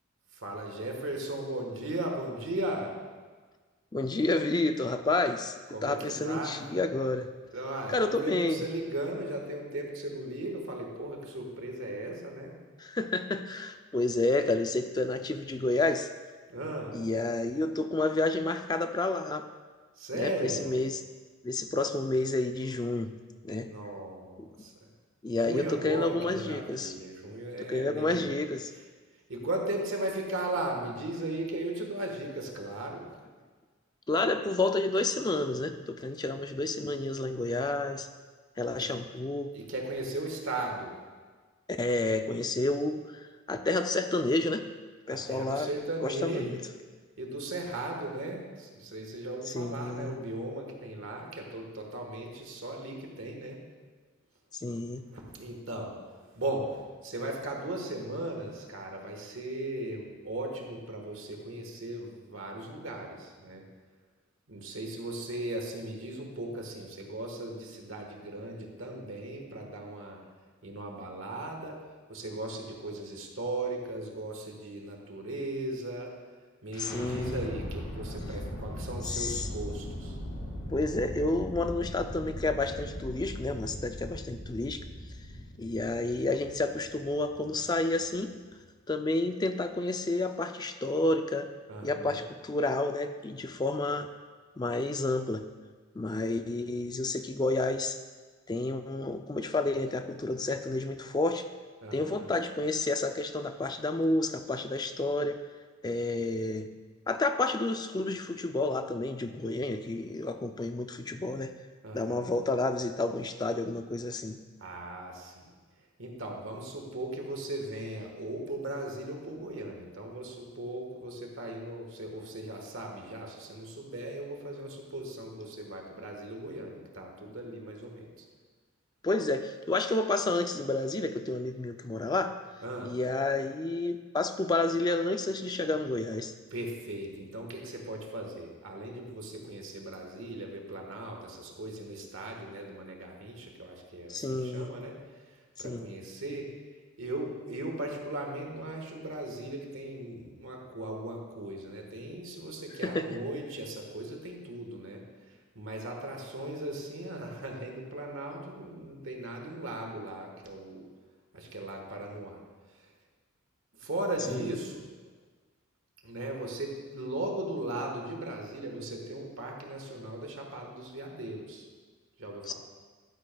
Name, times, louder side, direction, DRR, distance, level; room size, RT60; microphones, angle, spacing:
voice 1, 0.3-3.0 5.7-6.7 7.5-12.5 16.5-17.0 19.9-20.8 23.6-24.9 25.3-28.4 28.7-28.9 29.3-33.1 38.8-38.9 39.5-40.9 45.1-46.7 47.2-53.6 55.1-56.0 56.3-63.7 64.5-70.2 70.6-71.8 72.1-76.1 76.6-80.2 91.7-92.2 101.8-102.3 111.8-112.4 114.6-115.5 116.0-128.2 132.6-133.0 136.5-146.5 147.0-160.8 161.3-162.4 162.7-162.9 163.7-164.8 166.0-171.7 172.2-172.5, right 1 dB, 70° right, 1 dB, 1.4 m, -37 dB
voice 2, 3.9-5.5 5.8-7.3 7.9-8.6 12.8-16.1 16.9-19.5 20.1-20.9 21.4-23.1 23.4-23.7 24.4-24.7 25.2-26.9 27.6-28.7 34.1-38.1 38.6-39.5 41.7-44.7 45.1-45.7 46.0-46.6 49.5-50.2 54.5-55.0 76.8-77.5 79.0-79.5 80.7-84.8 85.6-88.3 88.9-91.5 91.8-94.1 94.6-95.4 96.0-98.0 98.5-101.5 101.9-105.4 105.8-106.7 107.1-111.5 111.9-114.4 129.0-132.4 132.8-136.3 144.1-144.7 145.6-145.9 152.8-153.1 164.3-164.5 172.5-172.6, left 2 dB, 20° left, 8 dB, 0.4 m, -30 dB
sound 1, 76.7-88.6, left 1 dB, 70° left, 2.5 m, -40 dB
11.5 x 10.0 x 2.3 m, 1.4 s
head